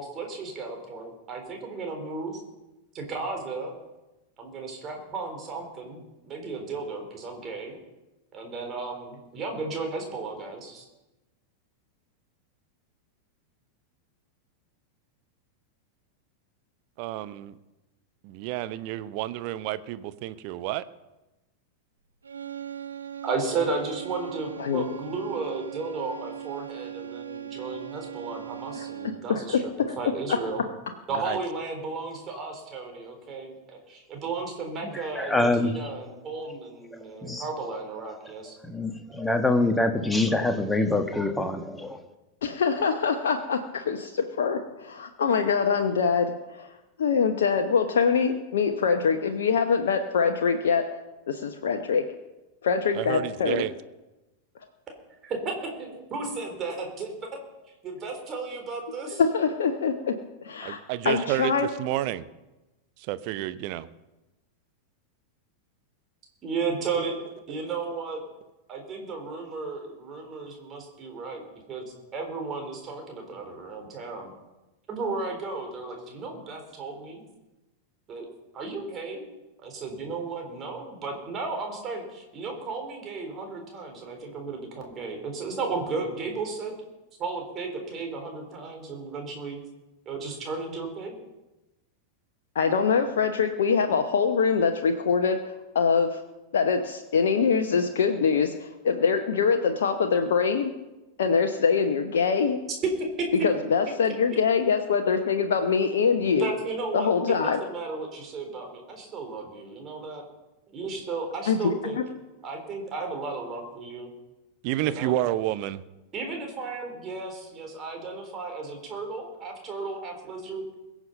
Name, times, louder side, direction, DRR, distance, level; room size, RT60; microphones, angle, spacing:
voice 1, 0.0-2.4 2.9-3.8 4.4-7.8 8.3-10.9 23.2-29.7 30.0-30.6 31.1-38.6 55.2-57.4 57.8-59.2 66.4-67.1 67.5-68.2 68.7-71.4 71.7-74.3 74.9-77.3 78.1-78.3 78.5-79.2 79.6-86.8 87.2-89.6 90.1-91.2 102.7-102.8 103.2-103.3 106.3-110.2 110.7-112.0 112.4-114.1 114.9-115.1 116.1-120.6, right 4 dB, 30° right, 2 dB, 3.9 m, -34 dB
voice 2, 17.0-17.6 18.2-20.8 31.1-31.4 52.9-53.7 60.6-62.3 63.1-63.9 66.9-67.2 114.6-115.8, right 14 dB, 45° right, 14 dB, 0.7 m, -30 dB
sound 1, 22.2-29.4, right 9 dB, 70° right, 1.1 m, -39 dB
voice 3, 29.3-29.9 30.3-30.4 42.4-46.7 47.0-50.9 51.3-52.0 52.6-53.6 59.2-60.1 60.4-60.8 61.0-61.7 92.5-96.2 96.5-100.7 101.2-102.6 103.4-106.5 106.9-107.6 111.5-112.0, left 6 dB, 60° left, 6 dB, 0.9 m, -24 dB
voice 4, 34.9-35.7 37.2-37.4 38.6-42.0, left 2 dB, 5° left, 6 dB, 1.4 m, -25 dB
22.0 x 7.4 x 5.5 m, 1.0 s
figure-of-eight pair, 90°, 0 cm